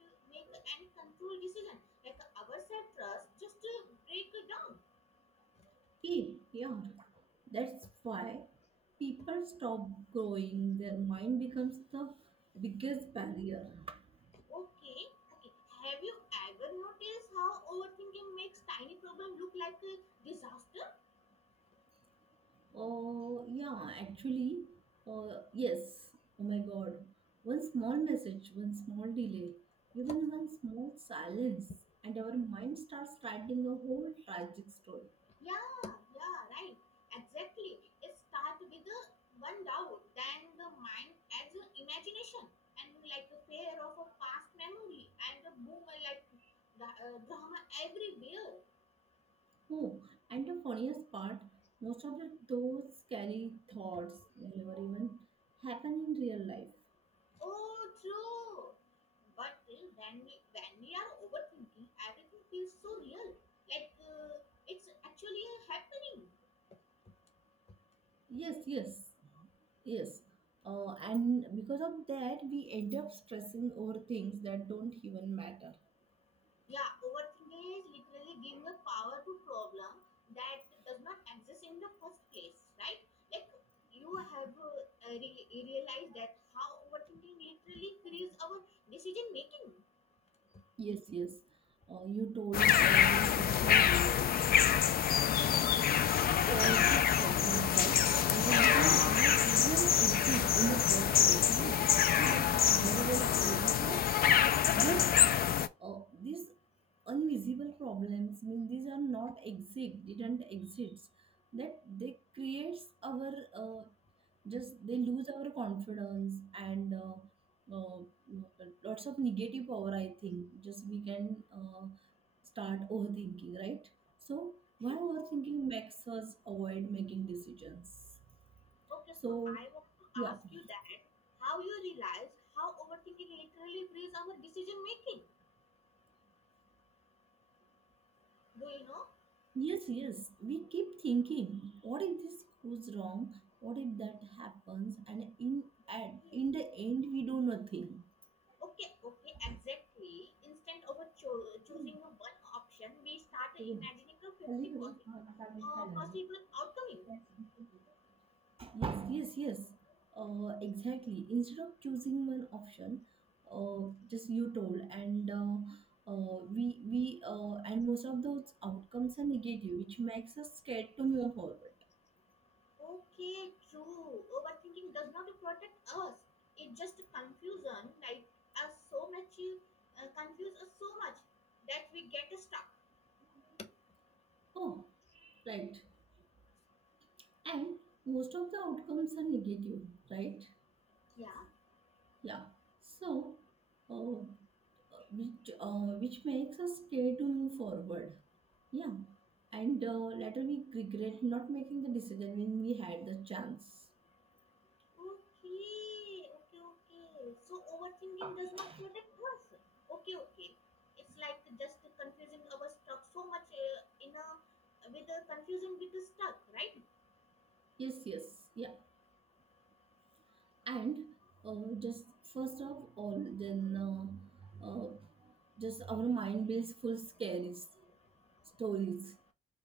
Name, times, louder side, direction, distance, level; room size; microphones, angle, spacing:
voice 1, 0.3-1.8 2.0-4.8 14.5-15.1 15.7-20.0 20.2-20.9 35.4-36.8 37.1-37.8 38.0-39.1 39.3-42.5 42.8-46.2 46.8-48.6 57.4-58.7 59.4-63.3 63.7-64.4 64.7-64.8 65.0-66.3 76.7-80.0 80.3-82.5 82.8-83.0 83.3-83.4 83.9-88.6 88.9-89.7 98.9-99.2 103.1-103.4 124.9-125.3 128.9-129.8 130.1-131.0 131.4-132.3 132.6-135.2 138.5-139.1 146.2-146.4 148.6-154.5 154.8-154.9 155.6-157.0 172.8-176.2 176.6-178.2 178.5-179.6 180.0-181.2 181.6-182.7 191.2-191.5 205.0-205.2 205.4-209.4 209.9-210.5 211.2-214.4 214.8-216.8, left 4 dB, 30° left, 0.9 m, -46 dB
voice 2, 6.0-7.1 7.5-8.5 9.0-14.1 22.7-24.8 25.1-26.1 26.4-27.1 27.4-29.6 29.9-31.7 32.0-35.1 49.7-51.5 51.8-55.3 55.6-56.8 68.3-69.0 69.4-69.5 69.8-70.2 70.6-75.8 90.8-91.4 91.9-94.1 96.5-104.3 104.7-105.1 105.8-106.5 107.1-113.9 114.4-117.3 117.7-122.0 122.6-123.9 124.2-127.9 129.2-129.7 130.2-130.4 139.5-142.4 142.6-148.0 149.5-149.6 151.7-151.9 153.6-153.9 154.5-156.2 157.1-157.7 158.6-159.8 160.1-163.0 163.4-171.7 184.5-185.9 187.4-190.5 192.2-192.5 192.8-193.4 193.9-194.4 194.9-198.2 198.7-199.2 199.5-203.9 208.2-208.8 217.8-218.8 220.7-221.1 221.4-227.9 228.6-229.2, right 6 dB, 30° right, 0.3 m, -39 dB
sound 1, 92.5-105.7, left 9 dB, 50° left, 0.4 m, -27 dB
5.2 x 2.1 x 3.4 m
cardioid pair, 90°, 20 cm